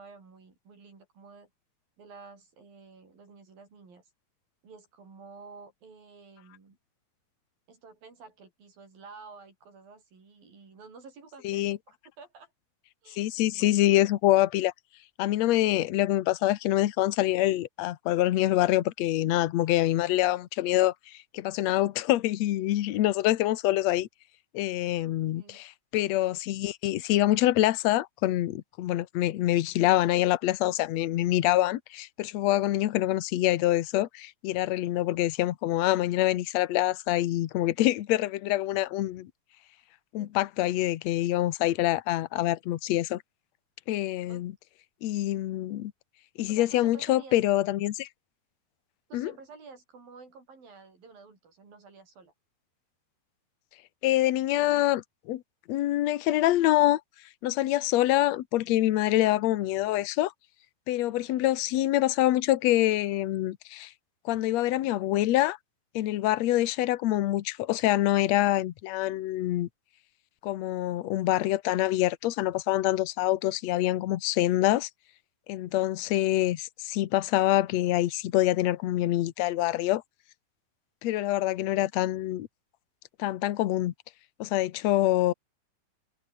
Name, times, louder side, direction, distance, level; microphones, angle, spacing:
voice 1, 0.0-1.5 2.0-4.1 4.6-6.8 7.7-12.5 13.0-13.8 25.0-25.6 40.2-40.4 44.3-44.4 46.5-47.4 49.1-52.3 61.1-61.5, right 4 dB, 65° right, 8.3 m, -51 dB
voice 2, 11.4-11.8 13.1-14.7 15.2-24.1 24.5-39.3 40.1-43.2 43.9-44.5 45.0-45.9 46.4-48.1 49.1-49.3 54.0-55.4 55.7-57.0 57.4-60.3 60.9-63.9 64.2-65.6 65.9-69.7 70.4-74.9 75.5-80.0 81.0-82.5 83.2-83.9 84.4-85.3, left 15 dB, 75° left, 1.6 m, -25 dB
omnidirectional pair, 4.4 m